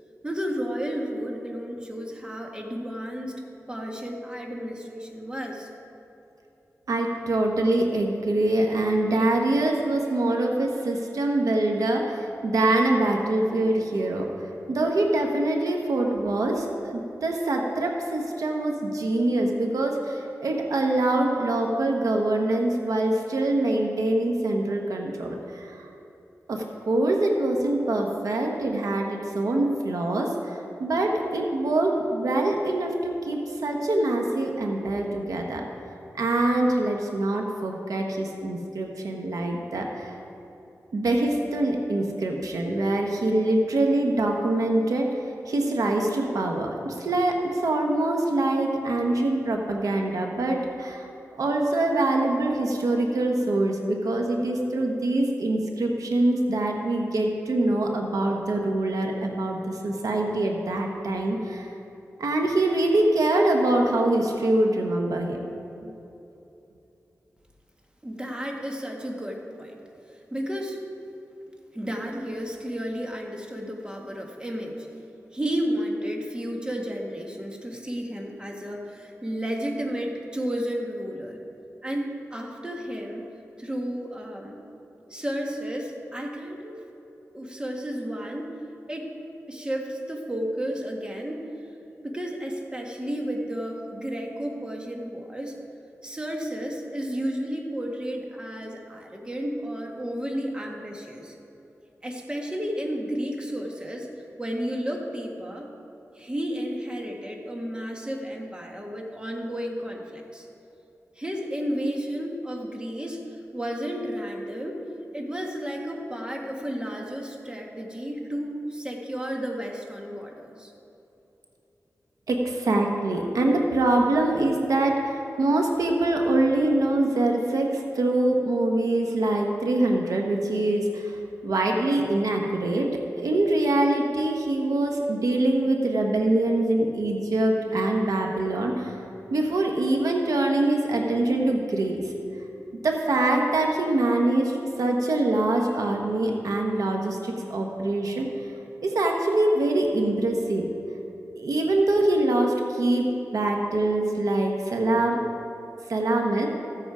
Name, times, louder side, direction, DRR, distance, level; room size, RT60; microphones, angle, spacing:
voice 1, 0.2-3.3 3.7-5.7 68.0-69.8 70.1-70.8 71.7-74.9 75.3-81.4 81.8-83.3 83.6-84.6 85.1-86.8 87.3-88.5 88.9-89.1 89.5-91.4 92.0-95.5 96.0-101.3 102.0-104.1 104.4-105.7 106.1-110.5 111.1-114.8 115.1-120.7, equal, 15° right, 0 dB, 1.5 m, -32 dB
voice 2, 6.9-14.3 14.7-25.8 26.5-35.6 36.1-40.2 40.9-45.1 45.5-51.1 51.4-61.7 62.2-65.4 65.8-65.9 122.3-132.9 133.2-139.0 139.3-142.0 142.8-148.3 148.8-150.7 151.4-155.2 155.9-156.5, right 2 dB, 85° right, 2 dB, 1.1 m, -24 dB
15.0 x 7.9 x 4.9 m, 2.9 s
wide cardioid pair, 90°, 6 cm